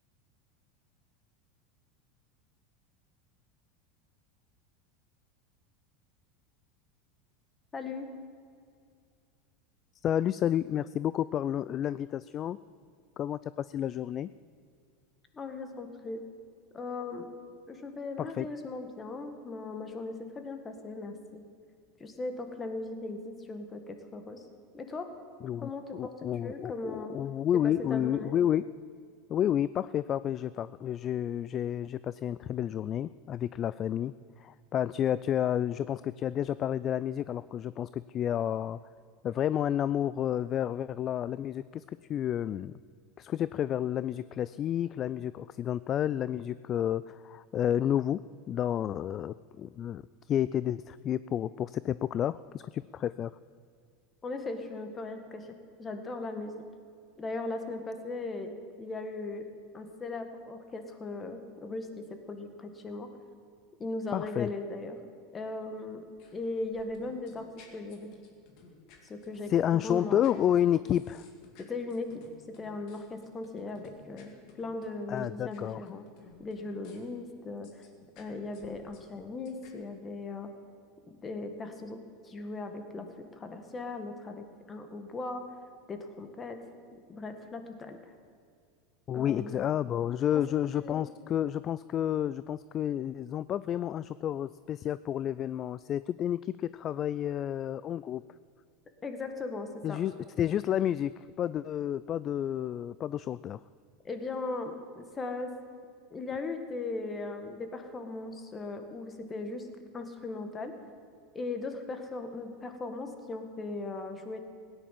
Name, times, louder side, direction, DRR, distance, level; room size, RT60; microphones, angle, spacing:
voice 1, 7.7-8.1 15.3-16.2 16.7-17.3 17.7-21.4 22.0-24.5 24.7-25.1 25.6-27.2 27.6-28.3 54.2-56.6 57.2-59.5 59.7-63.1 63.8-65.0 65.3-66.0 66.3-67.5 67.7-68.1 69.0-70.2 71.6-72.2 72.5-76.1 76.4-77.8 78.2-80.5 81.1-82.0 82.2-85.5 85.9-86.6 86.9-88.1 89.1-89.6 90.3-90.4 90.8-91.0 99.0-100.0 104.0-105.5 106.1-109.7 109.9-110.7 111.4-114.4, left 3 dB, 25° left, 7 dB, 1.9 m, -38 dB
voice 2, 10.0-12.6 13.2-14.3 18.2-18.5 25.4-28.7 29.3-34.1 34.4-38.8 39.2-42.7 43.2-48.2 48.5-53.4 64.1-64.5 69.5-71.3 75.1-75.8 89.1-98.2 99.8-103.6, left 10 dB, 40° left, 17 dB, 0.3 m, -30 dB
sound 1, 66.1-77.0 77.3-79.7, left 5 dB, 60° left, 2.5 m, -57 dB
16.5 x 9.9 x 7.5 m, 2.3 s
hypercardioid pair, 95°, 0 cm